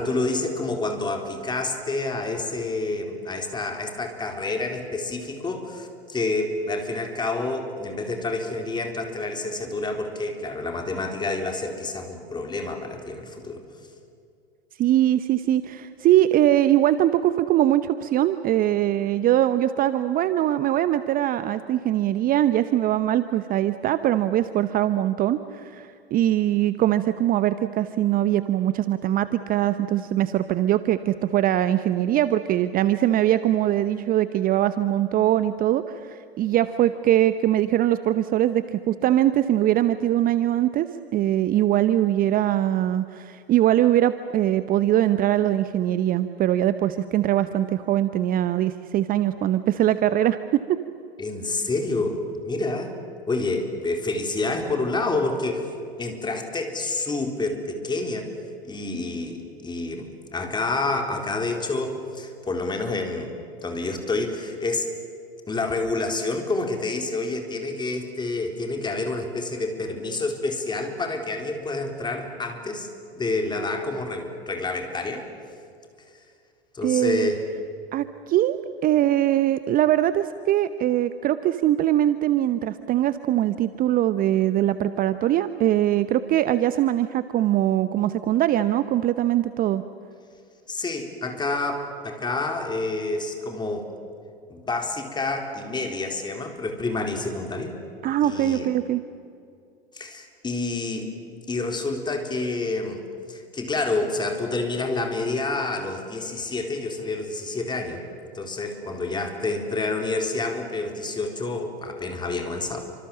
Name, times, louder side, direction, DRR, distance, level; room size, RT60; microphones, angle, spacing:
voice 1, 0.0-13.6 51.2-52.9 53.3-55.7 56.0-58.3 58.6-63.3 63.6-64.9 65.5-75.3 76.7-77.4 90.7-93.9 94.5-97.8 98.2-98.7 99.9-101.1 101.5-103.0 103.3-108.0 108.3-112.9, left 3 dB, 15° left, 4 dB, 4.2 m, -28 dB
voice 2, 14.8-50.8 76.8-77.3 77.9-89.8 98.0-99.0, right 12 dB, 30° right, 12 dB, 0.9 m, -22 dB
29.5 x 25.5 x 7.4 m, 2.4 s
figure-of-eight pair, 95°, 31 cm